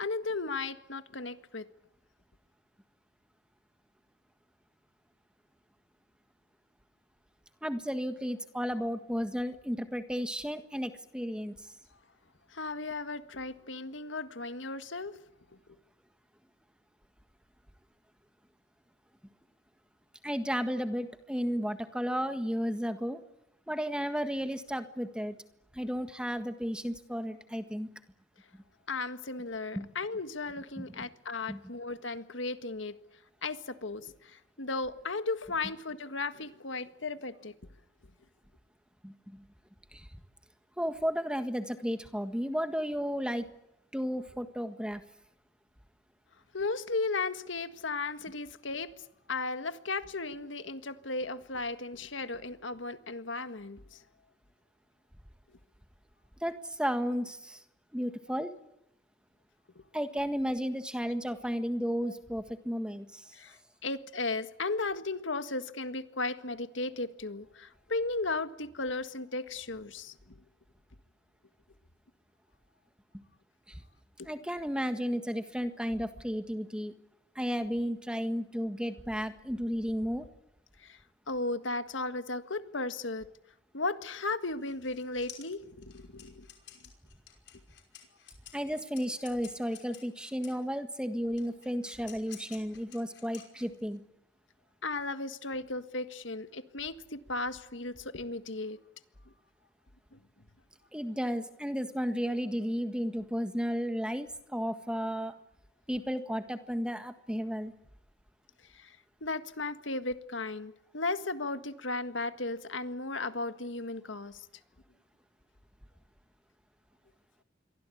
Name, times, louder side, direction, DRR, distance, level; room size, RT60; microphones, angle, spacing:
voice 1, 0.0-1.7 12.5-15.2 15.7-15.8 28.9-33.0 33.4-37.5 46.5-54.0 59.8-59.9 63.3-70.4 74.2-74.3 80.8-81.0 81.3-83.3 83.7-86.5 94.8-98.8 100.1-100.2 108.7-114.5, left 3 dB, 85° left, 10 dB, 1.7 m, -35 dB
voice 2, 7.6-11.7 20.2-23.2 23.7-25.4 25.7-27.9 29.7-29.9 30.8-30.9 31.5-31.6 39.0-39.4 39.9-40.1 40.8-43.5 43.9-45.0 56.4-57.6 57.9-58.5 59.9-63.3 73.1-73.2 73.7-73.8 74.2-76.9 77.3-80.2 88.5-94.0 100.9-105.3 105.9-107.7, equal, 5° right, 9 dB, 1.6 m, -33 dB
sound 1, 84.4-90.6 91.4-94.0, left 10 dB, 70° left, 5.5 m, -52 dB
28.0 x 23.5 x 8.6 m, 0.81 s
head